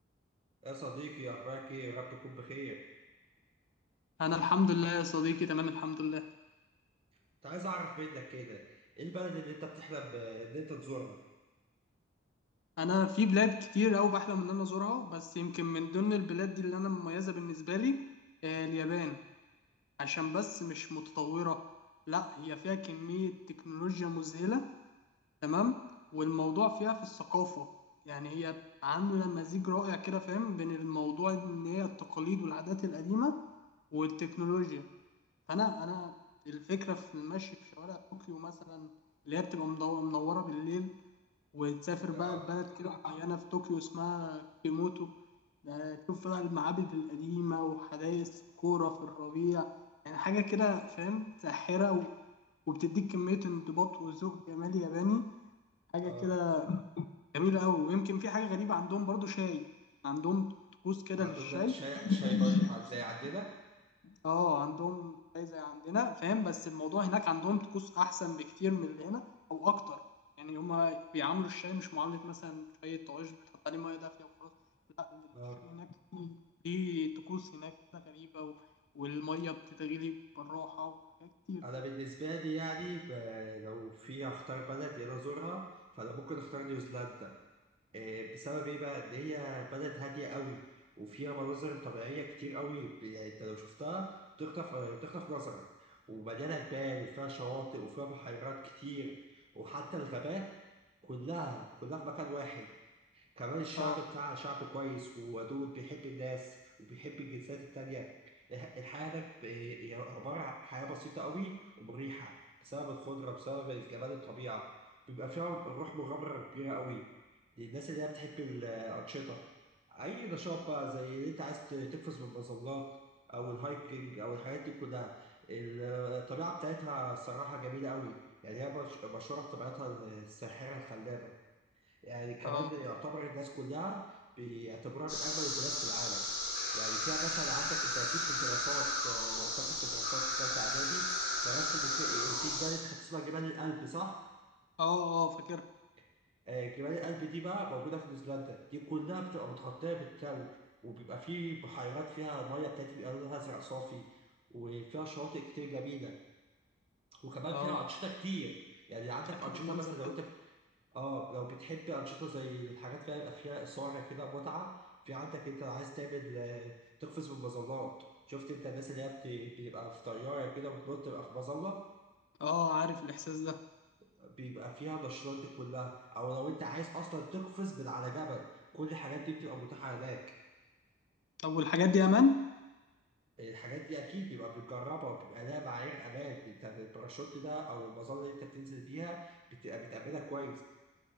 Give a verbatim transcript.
يا صديقي، أخبارك إيه؟ يا رب تكون بخير. انا الحمد لله يا صديقي، تمام الحمد لله. كنت عايز أعرف منك كده، إيه البلد اللي أنت بتحلم إن أنت تزورها؟ انا في بلاد كتير قوي بحلم ان انا ازورها، بس يمكن من ضمن البلاد دي اللي انا مميزه بالنسبه لي آه، اليابان. عشان بس مش متطوره، لا هي فيها كميه تكنولوجيا مذهله. تمام. والموضوع فيها في الثقافه، يعني هي عامله مزيج رائع كده، فاهم، بين الموضوع ان هي التقاليد والعادات القديمه والتكنولوجيا. فانا انا الفكره في المشي في شوارع طوكيو مثلا، اللي هي بتبقى مدو- منوره بالليل، وتسافر بقى آه. البلد كده معينه في طوكيو اسمها كيموتو. ده تشوف بقى المعابد القديمه وحدائق الساكورا في الربيع، يعني حاجه كده فاهم ساحره و... وبتديك كميه انضباط وذوق جمالي ياباني، حاجه آه. كده جميله قوي. ويمكن في حاجه غريبه عندهم برضو، شاي. عندهم طقوس كده عندهم للشاي. شاي شاي برضه زي عندنا؟ اه عندهم زي زي عندنا، فاهم، بس الموضوع هناك عندهم طقوس احسن بكتير من اللي هنا او اكتر. يعني هما بيعاملوا الشاي مش معاملة مثلا شاي طواجن بتحط عليه ميه دافية وخلاص. لا، الشاي آه. هناك ليه ليه طقوس هناك كده غريبة و... والمية بتتغلي بالراحة وحاجات كتير. أنا بالنسبة لي يعني ب... لو في أختار بلد يلا أزورها، فأنا ممكن أختار نيوزيلندا. آه، بسبب إيه بقى؟ إن هي بلد هادية قوي، وفيها مناظر طبيعية كتير قوي، يعني أنت لو شفتها تخطف تخطف نظرك. ومليانة جبال، وفيها شواطئ، وفيها بحيرات كتير، وحتى الغابات كلها كلها في مكان واحد. كمان الشعب اه بتاعها شعب كويس وودود، بيحب الناس وبيحب الجنسيات التانية. الح- الحياة هناك ب- هي عبارة عن حياة بسيطة قوي ومريحة، بسبب الخضرة، بسبب جمال الطبيعة. بيبقى فيها روح مغامرة كبيرة قوي للناس اللي هي بتحب الأنشطة. أي نشاط بقى، زي اللي أنت عايز ت- تقفز من المظلات، أو الهايكنج، أو الحاجات دي كلها. الطبيعة بتاعتها الصراحة جميلة قوي، يعني هي مش- مشهورة بطبيعتها الساحرة الخلابة. يعني كمان اه يعتبر الناس كلها بيعتبروها من أجمل البلاد في العالم. يعني فيها مثلا، عندك أنت أكيد في الدراسات، آه، لو فاكر في الدراسات في تالتة إعدادي، درست إن في في جبال كانت اسمها جبال الألب، صح؟ اه اه فاكر. آه، جبال الألب دي بقى موجودة في نيوزيلندا، دي كلها بتبقى متغطية بالتلج. وبيبقى في بحيرات فيها المية بتاعتها بيبقى لونها أزرق صافي، وفيها شواطئ كتير جميلة. وكمان فيها اه أنشطة كتير. يعني عندك شكلها أنشطة مميزة مثلا لو أنت، بجد. اه لو بتحب انشطه زي الحاجات فيها يبقى فيها اثاره كده متعه. في عندك انت عايز تعمل آه، تقفز بالمظلات. شفت انت الناس اللي هي بت- بتبقى في طياره كده وتنط تبقى في مظله؟ اه عارف الاحساس ده. بيبقى فيها النشاطات دي كلها. او لو انت عايز اصلا تقفز من على جبل، كل الحاجات دي بتبقى متاحه هناك. طب والحاجات دي امان؟ الحاجات دي اكيد بيبقى بتجربها، وبيبقى لها معايير امان. انت الباراشوت ده او المظله اللي انت بتنزل بيها بتبقى بتأمنك كويس.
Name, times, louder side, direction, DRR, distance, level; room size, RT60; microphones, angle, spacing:
voice 1, 0.6-2.8 7.4-11.2 42.1-42.4 56.0-56.3 61.2-63.5 75.3-75.6 81.6-85.6 85.9-87.3 87.9-90.6 91.0-100.5 101.0-102.7 103.1-108.1 108.5-112.3 112.6-114.7 115.1-117.0 117.6-119.4 119.9-122.9 123.3-128.2 128.4-131.3 132.0-134.0 134.4-136.2 136.7-144.2 146.5-150.5 150.8-154.0 154.5-156.1 157.2-160.3 160.9-164.7 165.1-166.7 167.0-167.9 168.3-171.8 174.2-178.4 178.7-180.2 183.4-190.6, right 2 dB, 30° right, 2 dB, 0.6 m, -41 dB
voice 2, 4.2-6.3 12.8-18.1 18.4-19.2 20.0-21.6 22.1-24.7 25.4-25.8 26.1-27.7 28.1-33.4 33.9-34.9 35.5-36.1 36.5-37.5 37.8-38.9 39.3-40.9 41.5-45.1 45.6-49.7 50.1-52.1 52.7-55.3 55.9-57.0 57.3-59.7 60.0-60.5 60.8-61.7 62.0-62.7 64.0-70.0 70.4-73.4 73.7-74.5 75.1-75.3 75.6-76.4 76.6-78.5 79.0-81.6 103.8-104.0 132.4-132.7 144.8-145.7 157.5-157.8 159.5-160.1 172.4-173.6 181.4-182.5, left 6 dB, 70° left, 11 dB, 0.3 m, -34 dB
sound 1, 135.1-142.7, left 1 dB, 50° left, 1.0 m, -34 dB
7.1 x 3.8 x 4.1 m, 1.1 s
head